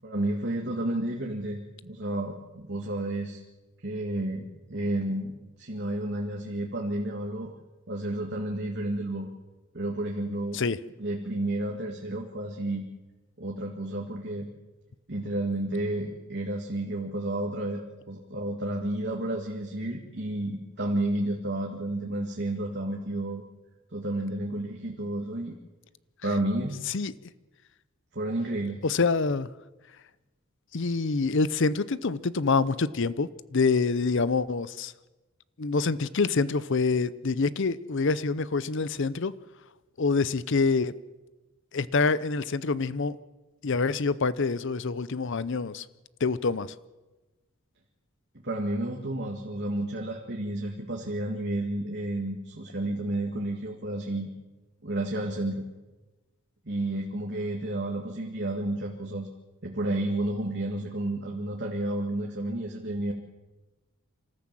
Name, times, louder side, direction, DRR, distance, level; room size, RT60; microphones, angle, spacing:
voice 1, 0.0-3.4 3.8-7.5 7.9-9.3 9.7-10.6 11.0-12.9 13.4-14.5 15.1-23.5 23.9-25.6 26.2-27.1 28.1-28.8 48.4-54.3 54.8-55.7 56.7-59.3 59.6-63.1, right 1 dB, 50° right, 0 dB, 2.0 m, -31 dB
voice 2, 28.8-29.5 30.7-34.9 35.6-39.3 40.0-40.9 41.7-43.2 43.6-45.9 46.2-46.7, left 4 dB, 55° left, 17 dB, 0.7 m, -26 dB
26.5 x 14.5 x 7.6 m, 1.1 s
head